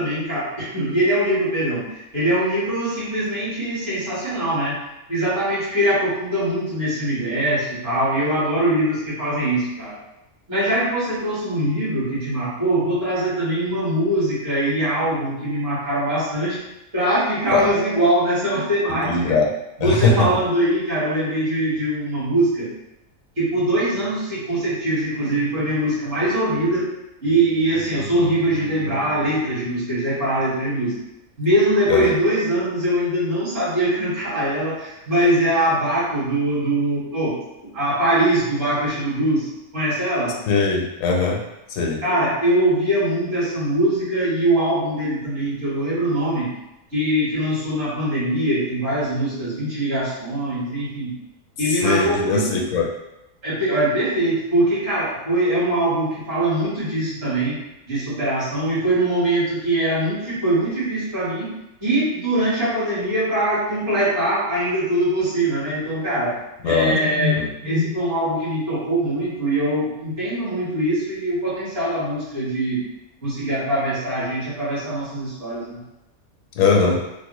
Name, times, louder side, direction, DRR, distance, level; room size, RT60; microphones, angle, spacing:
voice 1, 0.0-4.7 5.1-10.0 10.5-16.6 16.9-19.4 19.8-22.7 23.4-26.9 27.2-31.0 31.4-37.4 37.6-39.5 39.7-40.3 42.0-46.5 46.9-51.1 51.6-52.6 53.4-57.6 57.9-61.5 61.8-66.4 66.6-72.8 73.2-75.8, right 1 dB, 65° right, -9 dB, 1.9 m, -22 dB
voice 2, 19.1-19.5 19.8-20.1 31.9-32.1 40.5-41.4 41.8-42.0 51.8-52.8 66.6-66.9 67.4-67.5 76.6-77.0, left 4 dB, 75° left, 0 dB, 1.0 m, -20 dB
3.5 x 2.0 x 3.0 m, 0.92 s
omnidirectional pair, 1.4 m